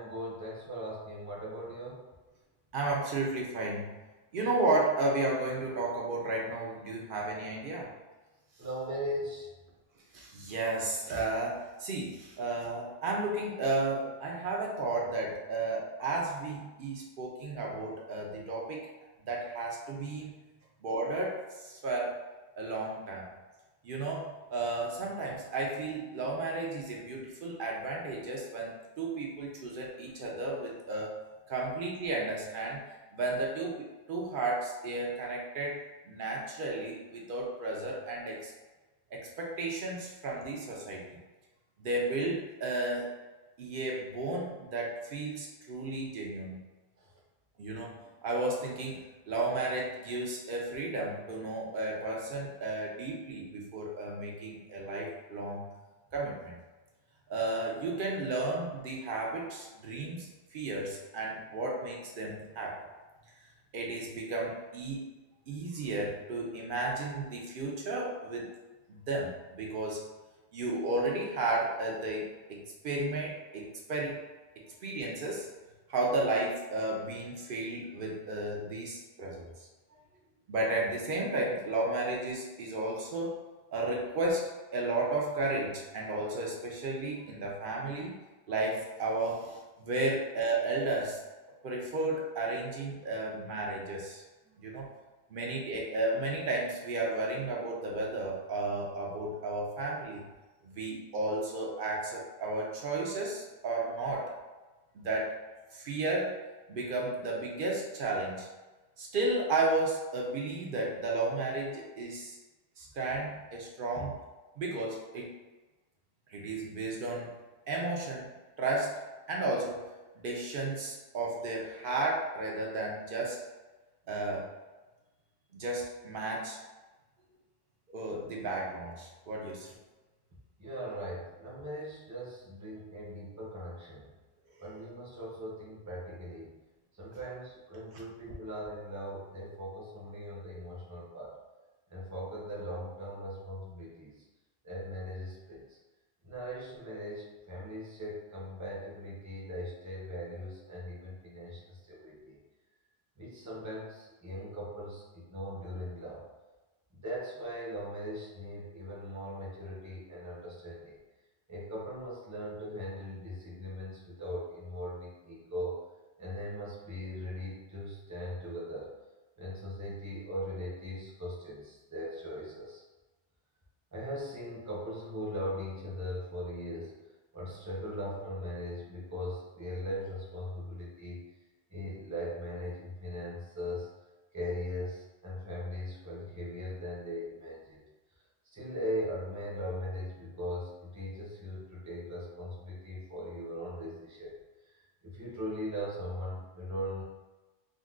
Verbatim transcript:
Good, thanks for asking. What about you? I'm absolutely fine. You know what uh, we are going to talk about right now? Do you have any idea? Love marriage. Yes. Uh, see, uh, I'm looking. Uh, I have a thought that uh, as we is speaking about uh, the topic that has to be bordered for a long time. You know, uh, sometimes I feel love marriage is a beautiful advantages when two people choose each other with a completely understand when the two two hearts are connected naturally without pressure and ex- expectations from the society. They build a, a bone that feels truly genuine. You know, I was thinking love marriage gives a freedom to know a person uh, deeply before uh, making a lifelong commitment. Uh, you can learn the habits, dreams, fears, and what makes them happy. It is become e- easier to imagine the future with them because you already had uh, the experiment exper- experiences how the life uh, being filled with uh, these presents. But at the same time, love marriages is also a request a lot of courage and also especially in the family life our where uh, elders preferred arranging uh, marriages. You know, many uh, many times we are worrying about the weather, uh, about our family. We also accept our choices or not that fear become the biggest challenge. Still, I was uh, believe that the love marriage is stand strong because it it is based on emotion, trust, and also decisions of their heart rather than just uh, just match uh, the backgrounds. What do you say? You are right. Love marriage does bring a deeper connection, but we must also think practically. Sometimes, when two people are in love, they focus only on the emotional part and forget the long term responsibilities that marriage brings. In arranged marriage, families check compatibility, lifestyle values, and even financial stability, which sometimes young couples ignore during love. That's why love marriage need even more maturity and understanding. A couple must learn to handle disagreements without involving ego, and they must be ready to stand together when society or relatives questions their choices. I have seen couples who loved each other for years but struggled after marriage because real life responsibility, eh, like managing finances, careers, and families, felt heavier than they imagined. Still, I admire love marriage because it teaches you to take responsibility for your own decision. If you truly love someone, you don't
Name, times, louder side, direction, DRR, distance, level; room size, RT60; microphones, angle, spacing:
voice 1, 0.0-2.0 8.6-9.5 47.0-47.1 74.6-74.7 79.9-80.0 94.5-94.6 114.0-114.1 130.6-134.1 134.6-136.6 137.0-141.4 141.9-144.2 144.6-145.8 146.2-152.4 153.2-156.2 157.0-161.0 161.5-165.8 166.2-168.9 169.4-172.8 173.9-177.0 177.3-181.2 181.7-183.9 184.3-187.8 188.5-194.3 195.0-197.0, equal, 20° right, -4 dB, 0.5 m, -39 dB
voice 2, 2.7-3.9 4.3-7.9 10.1-18.8 19.2-20.3 20.8-22.2 22.6-23.3 23.8-31.1 31.5-32.8 33.1-38.5 39.1-41.2 41.8-43.1 43.6-46.6 47.6-55.7 56.1-56.6 57.3-62.8 63.7-65.1 65.5-68.5 68.9-70.0 70.5-74.2 74.8-75.5 75.9-79.7 80.5-83.4 83.7-88.2 88.5-91.2 91.6-94.2 94.6-94.9 95.3-100.2 100.6-104.3 104.9-105.4 105.7-106.4 106.7-108.5 109.0-112.4 112.8-114.1 114.6-115.3 116.3-117.3 117.7-118.3 118.6-119.0 119.3-119.8 120.2-123.4 124.1-124.5 125.5-126.6 127.9-129.7, right 2 dB, 65° right, -1 dB, 0.7 m, -33 dB
3.7 x 2.1 x 2.3 m, 1.2 s
omnidirectional pair, 1.0 m